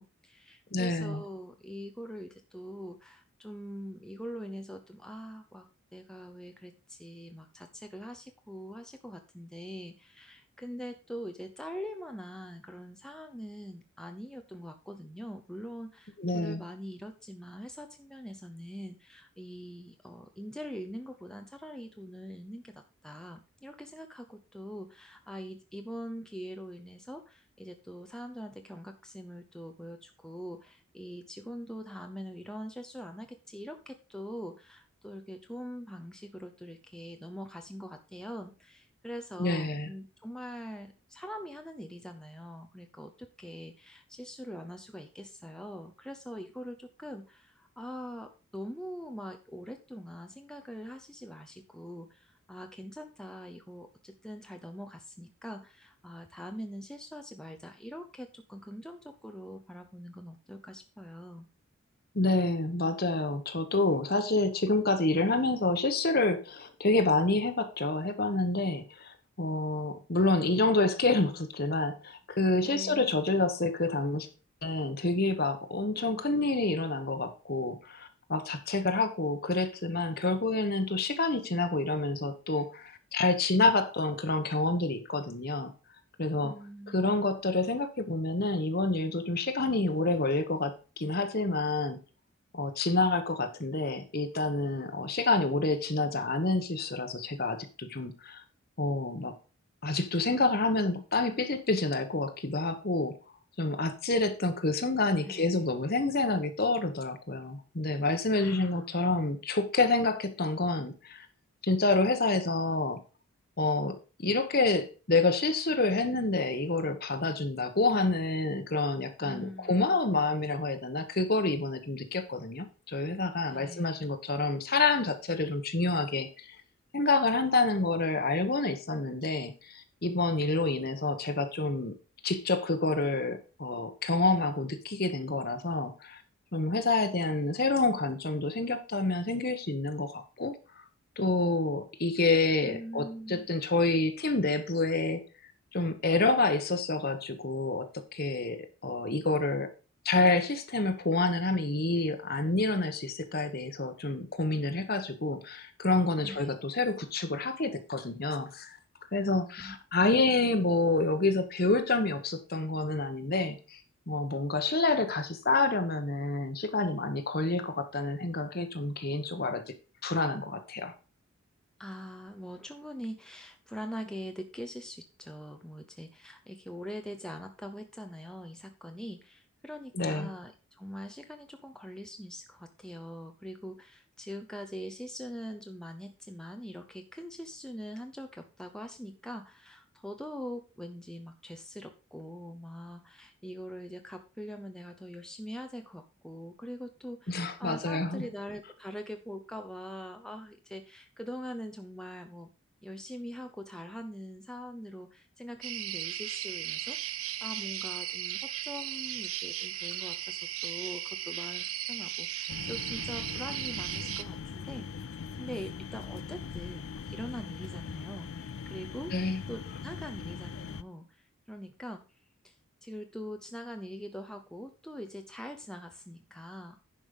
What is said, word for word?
네. 그래서 이거를 이제 또 좀 이걸로 인해서 좀 '아 막 내가 왜 그랬지.' 막 자책을 하시고 하실 것 같은데 근데 또 이제 잘릴 만한 그런 상황은 아니었던 것 같거든요. 물론 돈을 네. 많이 잃었지만 회사 측면에서는 이 어 '인재를 잃는 것보단 차라리 돈을 잃는 게 낫다.' 이렇게 생각하고 또 아 이 이번 기회로 인해서 이제 또 사람들한테 경각심을 또 보여주고 '이 직원도 다음에는 이런 실수를 안 하겠지.' 이렇게 또, 또 이렇게 좋은 방식으로 또 이렇게 넘어가신 것 같아요. 그래서 네. 음 정말 사람이 하는 일이잖아요. 그러니까 어떻게 실수를 안 할 수가 있겠어요. 그래서 이거를 쪼끔 아 너무 막 오랫동안 생각을 하시지 마시고 '아 괜찮다. 이거 어쨌든 잘 넘어갔으니까 아 다음에는 실수하지 말자.' 이렇게 쪼끔 긍정적으로 바라보는 건 어떨까 싶어요. 네. 맞아요. 저도 사실 지금까지 일을 하면서 실수를 되게 많이 해 봤죠. 해 봤는데 어 물론 이 정도의 스케일은 없었지만 그 실수를 네. 저질렀을 그 당시에는 되게 막 엄청 큰일이 일어난 것 같고 막 자책을 하고 그랬지만 결국에는 또 시간이 지나고 이러면서 또 잘 지나갔던 그런 경험들이 있거든요. 그래서 음. 그런 것들을 생각해 보면은 이번 일도 좀 시간이 오래 걸릴 것 같긴 하지만 어 지나갈 것 같은데 일단은 어 시간이 오래 지나지 않은 실수라서 제가 아직도 좀 어 막 아직도 생각을 하면은 막 땀이 삐질삐질 날 것 같기도 하고 좀 아찔했던 그 순간이 계속 네. 너무 생생하게 떠오르더라고요. 근데 말씀해 주신 아. 것처럼 좋게 생각했던 건 진짜로 회사에서 어 '이렇게 내가 실수를 했는데 이거를 받아준다고?' 하는 그런 약간 음. 고마운 마음이라고 해야 되나? 그거를 이번에 좀 느꼈거든요. 저희 회사가 네. 말씀하신 것처럼 사람 자체를 좀 중요하게 생각을 한다는 거를 알고는 있었는데 이번 일로 인해서 제가 좀 직접 그거를 어 경험하고 느끼게 된 거라서 좀 회사에 대한 새로운 관점도 생겼다면 생길 수 있는 것 같고 또 이게 음. 어쨌든 저희 팀 내부에 좀 에러가 있었어 가지고 어떻게 어 이거를 잘 시스템을 보완을 하면 이 일이 안 일어날 수 있을까에 대해서 좀 고민을 해 가지고 그런 거는 저희가 네. 또 새로 구축을 하게 됐거든요. 그래서 아예 뭐 여기서 배울 점이 없었던 거는 아닌데 어 뭔가 신뢰를 다시 쌓으려면은 시간이 많이 걸릴 것 같다는 생각에 좀 개인적으로 아직 불안한 것 같아요. 아 뭐 충분히 불안하게 느끼실 수 있죠. 뭐 이제 이렇게 오래되지 않았다고 했잖아요, 이 사건이. 네. 그러니까 정말 시간이 쪼끔 걸릴 수는 있을 것 같아요. 그리고 지금까지 실수는 좀 많이 했지만 이렇게 큰 실수는 한 적이 없다고 하시니까 더더욱 왠지 막 죄스럽고 막 이거를 이제 갚으려면 내가 더 열심히 해야 될 것 같고 그리고 또 아 맞아요. 사람들이 나를 또 다르게 볼까 봐 아 이제 그동안은 정말 뭐 열심히 하고 잘하는 사원으로 생각했는데 이 실수로 인해서 아 뭔가 좀 허점이 이렇게 좀 보인 것 같아서 또 그것도 마음이 속상하고 또 진짜 불안이 많으실 것 같은데 근데 일단 어쨌든 일어난 일이잖아요. 그리고 네. 또 지나간 일이잖아요. 그러니까 지금 또 지나간 일이기도 하고 또 이제 잘 지나갔으니까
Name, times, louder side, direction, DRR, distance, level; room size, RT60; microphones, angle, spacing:
voice 1, 0.0-61.5 72.6-73.1 86.4-87.2 105.2-105.7 108.3-109.0 119.2-120.0 123.5-124.1 142.6-143.5 156.2-156.5 159.6-160.5 171.8-202.5 202.8-215.1 215.4-219.1 219.5-222.0 222.4-222.5 222.8-226.8, equal, 5° left, 4 dB, 0.7 m, -43 dB
voice 2, 0.7-1.2 16.2-16.6 39.4-39.9 62.1-74.3 74.6-85.7 86.2-86.5 86.9-92.0 92.5-98.4 98.8-99.3 99.8-103.2 103.6-111.3 111.6-113.0 113.6-126.6 126.9-132.0 132.2-136.2 136.5-140.6 141.2-145.2 145.7-149.7 150.0-158.8 159.1-163.8 164.1-169.7 170.0-170.9 179.9-180.3 197.3-198.2 219.1-219.4, left 3 dB, 45° left, 9 dB, 1.1 m, -28 dB
sound 1, 205.6-214.2, right 12 dB, 80° right, 0.6 m, -36 dB
sound 2, 212.5-220.8, left 6 dB, 75° left, 0.4 m, -41 dB
10.5 x 5.5 x 5.3 m, 0.34 s
head